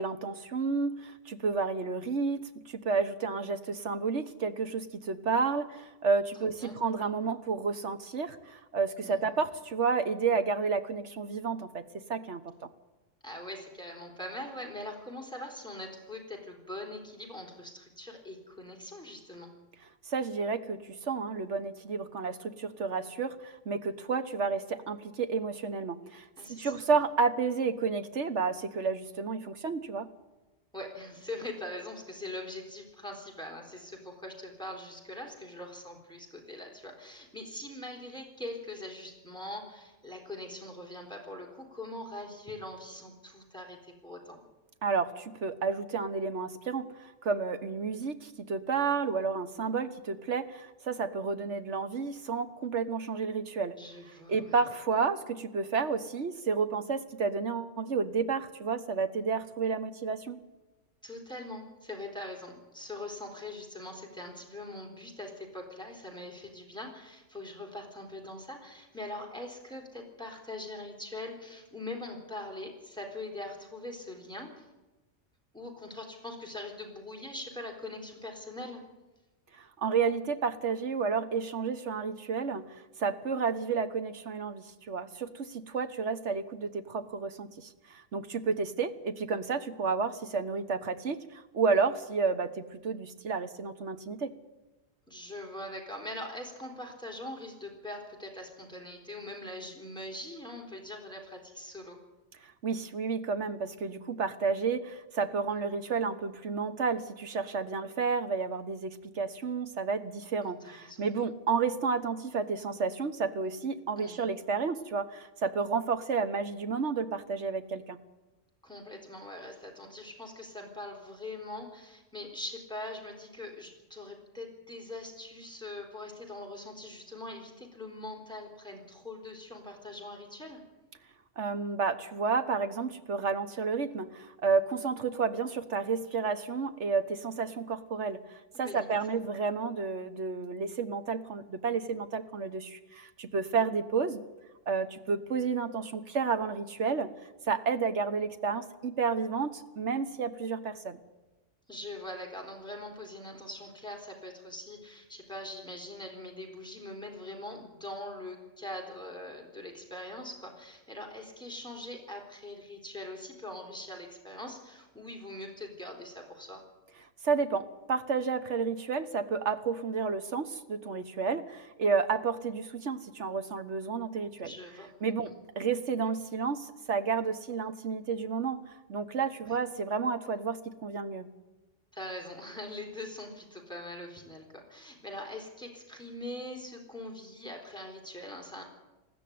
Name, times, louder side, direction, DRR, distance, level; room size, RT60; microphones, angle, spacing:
voice 1, 0.0-12.4 20.1-30.1 44.8-53.8 54.3-60.4 79.5-94.3 102.6-118.0 131.4-144.2 144.7-147.1 147.5-151.0 167.2-174.5 175.0-181.3, right 5 dB, 70° right, 10 dB, 1.5 m, -31 dB
voice 2, 13.2-19.5 26.4-26.9 30.7-44.4 53.7-54.6 61.0-74.7 75.5-78.8 95.1-102.0 110.4-111.1 114.0-114.2 118.6-130.6 138.5-139.0 151.7-166.6 174.4-174.9 175.2-175.4 179.4-179.6 181.9-188.6, left 1 dB, 5° left, 1 dB, 3.9 m, -42 dB
20.5 x 14.5 x 9.4 m, 1.1 s
omnidirectional pair, 1.3 m